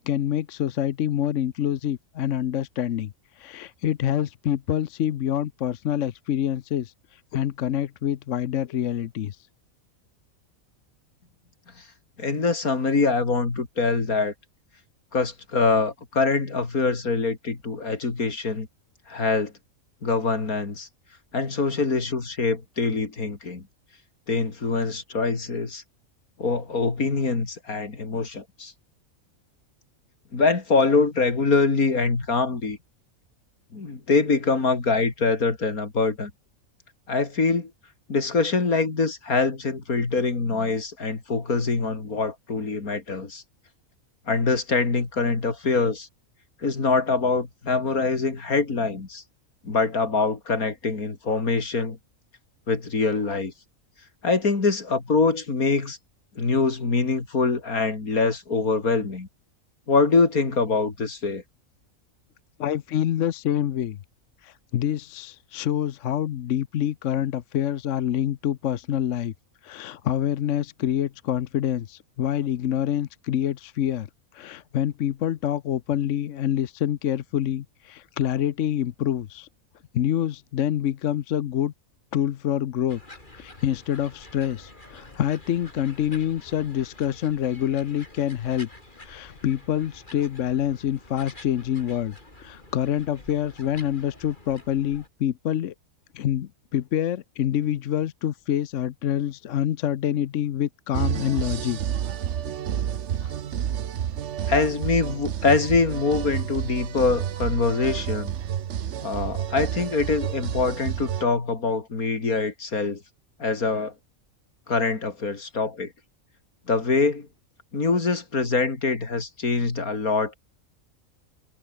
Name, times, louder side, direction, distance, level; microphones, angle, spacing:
voice 1, 0.1-3.1 3.4-9.4 62.6-64.0 64.4-69.3 69.6-74.1 74.3-79.5 79.9-81.7 82.1-83.0 83.3-88.7 89.0-95.7 96.1-101.8 103.2-103.3, left 10 dB, 65° left, 1.1 m, -26 dB
voice 2, 12.2-14.3 15.1-18.7 19.1-19.5 20.0-20.9 21.3-23.6 24.3-25.8 26.4-28.7 30.3-32.8 33.7-36.3 37.1-37.7 38.1-43.4 44.3-46.1 46.6-49.2 49.6-52.0 52.7-53.5 54.2-56.0 56.4-59.3 59.9-61.4 104.5-108.3 109.0-113.0 113.4-113.9 114.7-115.9 116.7-117.3 117.7-120.4, left 4 dB, 85° left, 3.6 m, -24 dB
sound 1, 82.9-95.1, left 1 dB, 35° left, 5.1 m, -48 dB
sound 2, 100.9-111.2, right 9 dB, 60° right, 1.1 m, -30 dB
omnidirectional pair, 1.5 m